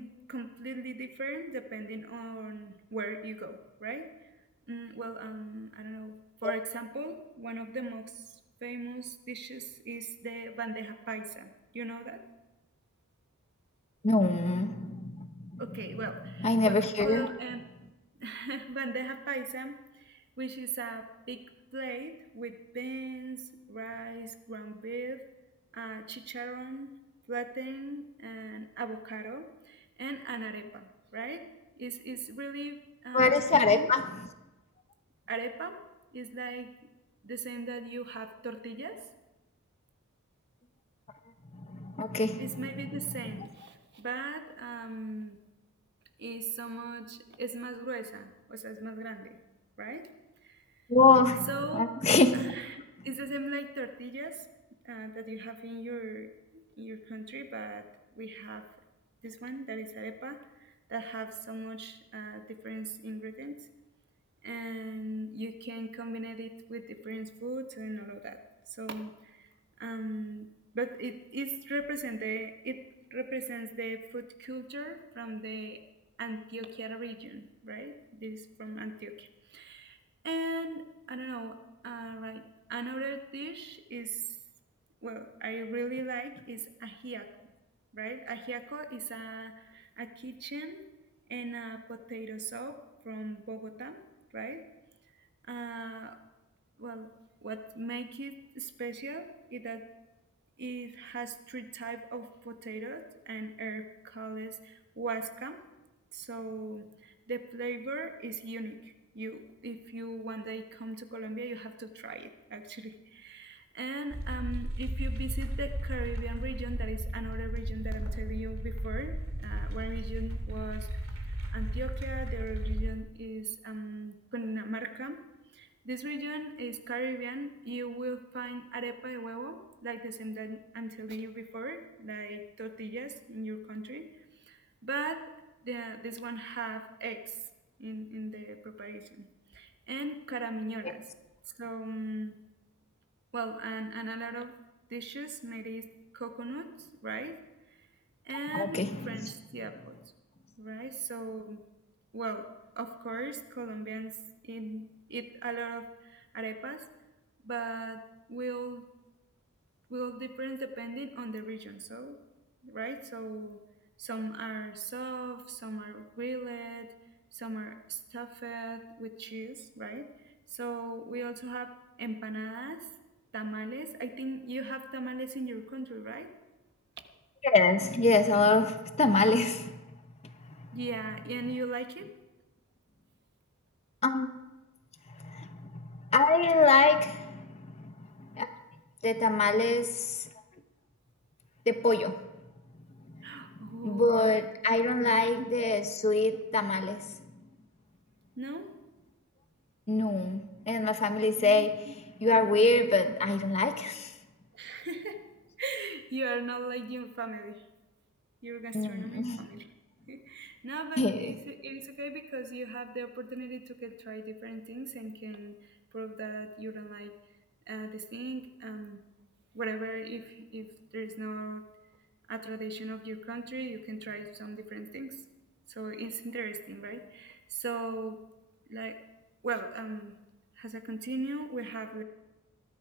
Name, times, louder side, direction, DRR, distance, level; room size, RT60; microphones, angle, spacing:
voice 1, 0.0-4.3 4.7-6.1 6.4-8.3 8.6-12.2 15.6-17.6 18.2-21.4 21.7-25.2 25.7-26.9 27.3-31.4 31.8-33.9 35.3-35.8 36.1-36.7 37.2-39.0 42.4-45.4 46.2-49.4 49.8-50.0 50.4-50.6 51.5-51.8 52.3-54.4 54.8-56.3 56.5-57.8 58.1-58.6 59.2-63.7 64.4-68.4 68.7-69.5 69.8-70.5 70.7-72.8 73.1-75.8 76.2-80.0 80.2-81.6 81.8-84.4 85.0-87.3 87.9-90.8 91.3-92.7 93.0-94.0 94.3-94.6 95.5-96.2 96.8-97.1 97.4-99.8 100.6-105.6 106.1-120.9 121.3-125.2 125.5-134.1 134.4-135.2 135.6-137.4 137.8-139.3 139.5-141.0 141.6-142.3 143.3-144.5 144.9-145.9 146.1-147.4 148.2-148.8 149.0-150.0 150.6-151.6 152.1-152.5 152.8-154.2 154.4-156.8 157.4-158.0 158.3-158.8 159.9-162.1 162.6-163.6 164.0-166.9 167.3-171.7 172.0-172.9 173.3-176.3 180.7-182.1 193.2-194.3 194.7-195.5 198.4-198.7 201.4-201.9 204.5-205.2 205.6-207.6 208.4-209.7 210.1-217.1 217.7-219.0 219.5-221.6 222.3-225.2 225.7-228.2 228.7-228.9 229.4-230.2 230.6-232.0, right 3 dB, 50° right, 7 dB, 1.3 m, -39 dB
voice 2, 14.0-15.3 15.5-15.6 16.4-17.3 33.1-34.0 41.5-42.5 50.9-52.5 148.5-149.2 177.4-179.7 184.0-184.3 185.2-187.9 188.3-188.5 189.0-190.2 191.7-192.1 193.8-197.0 199.9-201.7 202.2-204.1 208.7-209.5 211.0-211.3, left 3 dB, 30° left, 9 dB, 0.9 m, -25 dB
sound 1, 114.1-122.9, equal, 65° right, 2.4 m, -34 dB
20.5 x 13.0 x 4.8 m, 1.0 s
head